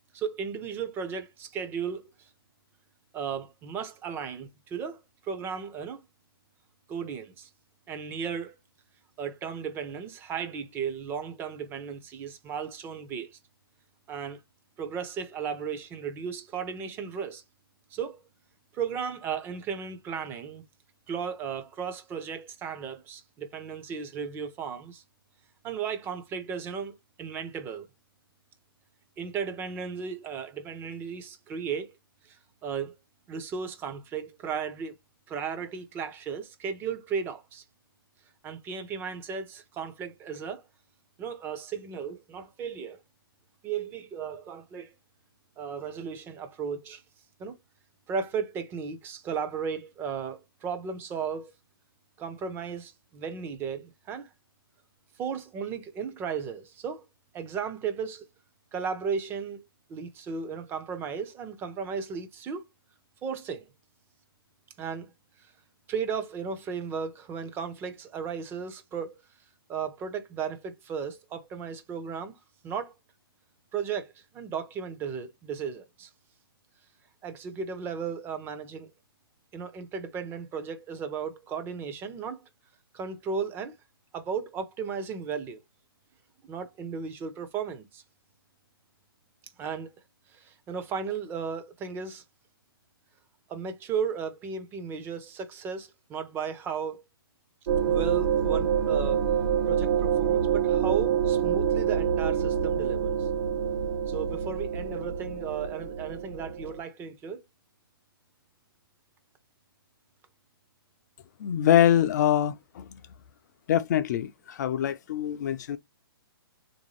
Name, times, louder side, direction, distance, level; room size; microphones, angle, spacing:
voice 1, 0.1-2.3 3.1-6.0 6.9-7.5 7.9-8.6 9.2-13.4 14.1-14.4 14.8-17.4 17.9-18.2 18.7-20.6 21.1-25.0 25.6-27.9 29.2-31.9 32.2-32.9 33.3-35.0 35.3-37.6 38.4-40.6 41.2-43.0 43.6-44.9 45.6-47.0 47.4-47.6 48.1-51.5 52.2-54.3 55.2-57.0 57.3-58.2 58.7-59.6 59.9-62.6 63.2-63.7 64.8-65.1 65.4-65.5 65.9-69.2 69.7-72.4 72.6-72.9 73.7-76.1 77.2-78.9 79.5-82.4 82.9-83.8 84.1-85.6 86.4-88.0 89.6-89.9 90.3-92.2 93.5-97.0 97.9-99.2 99.7-103.3 104.1-107.4, right 6 dB, 15° right, 0.5 m, -35 dB
sound 1, 97.7-106.8, right 8 dB, 60° right, 0.9 m, -26 dB
voice 2, 111.4-112.9 113.7-115.8, left 10 dB, 45° left, 0.4 m, -24 dB
3.5 x 2.6 x 3.0 m
hypercardioid pair, 140°, 13 cm